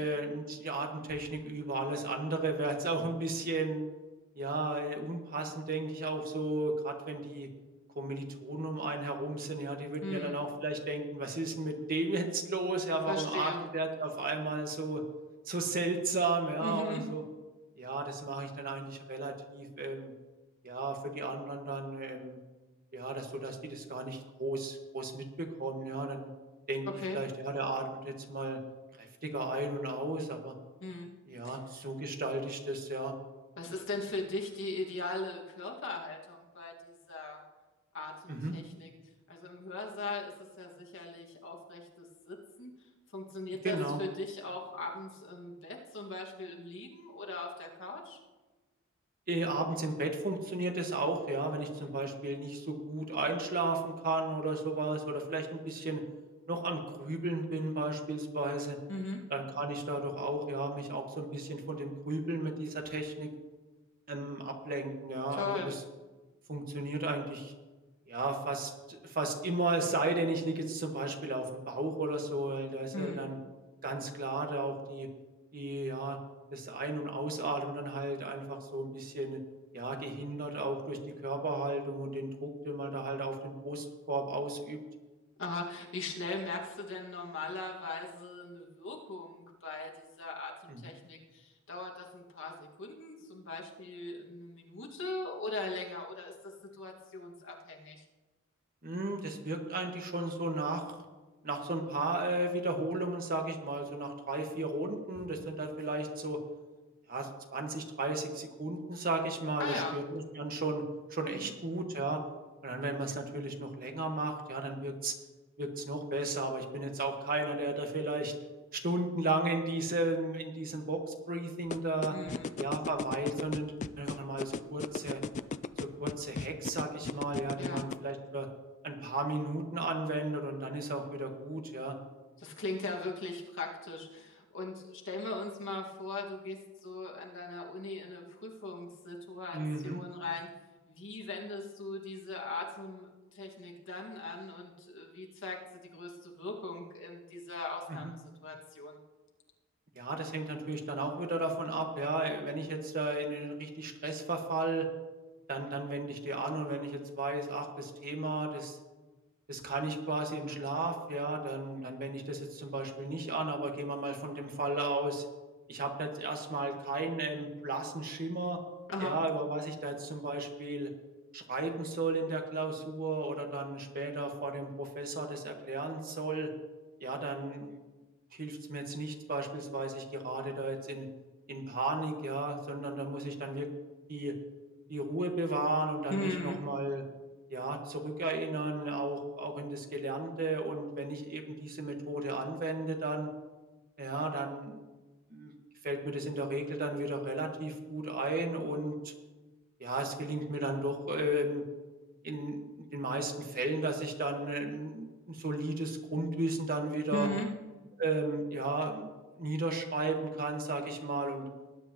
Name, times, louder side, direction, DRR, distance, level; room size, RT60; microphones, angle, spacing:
voice 1, 0.0-3.9 4.4-7.5 7.9-15.0 15.4-17.2 17.8-20.1 20.6-22.4 22.9-26.3 26.7-26.9 27.1-28.6 29.0-30.5 31.3-33.1 38.3-38.5 43.6-44.0 49.3-56.0 56.5-58.8 59.3-63.3 64.1-65.8 66.5-67.5 68.1-73.4 73.8-75.1 75.5-76.2 76.5-79.4 79.7-84.8 90.7-90.9 98.8-100.9 101.4-106.4 107.1-110.8 111.1-112.2 112.6-115.1 115.6-118.3 118.7-122.2 122.6-125.2 125.8-128.5 128.8-131.9 139.5-140.0 147.9-148.1 149.9-154.9 155.5-158.8 159.5-165.2 165.7-168.6 169.0-170.9 171.3-176.5 177.0-177.7 178.3-181.1 181.5-183.7 184.1-184.4 184.9-187.0 187.5-193.3 194.0-194.8 195.3-195.5 195.8-199.1 199.8-201.6 202.2-207.3 208.0-209.1 209.4-211.5, right 2 dB, 45° right, 4 dB, 1.4 m, -34 dB
voice 2, 10.0-10.4 13.1-13.6 16.6-17.0 26.9-27.2 30.8-31.1 31.4-31.6 33.6-37.4 37.9-38.9 39.3-42.7 43.1-48.2 58.9-59.2 65.3-65.7 72.9-73.3 85.4-98.0 109.6-110.0 111.3-111.5 122.1-122.5 127.6-127.9 132.4-140.5 140.9-149.0 168.9-169.2 186.1-186.6 207.1-207.5, left 2 dB, 60° left, 0 dB, 1.9 m, -39 dB
sound 1, 121.7-127.9, left 4 dB, 35° left, 0.3 m, -34 dB
19.5 x 9.8 x 3.0 m, 1.2 s
head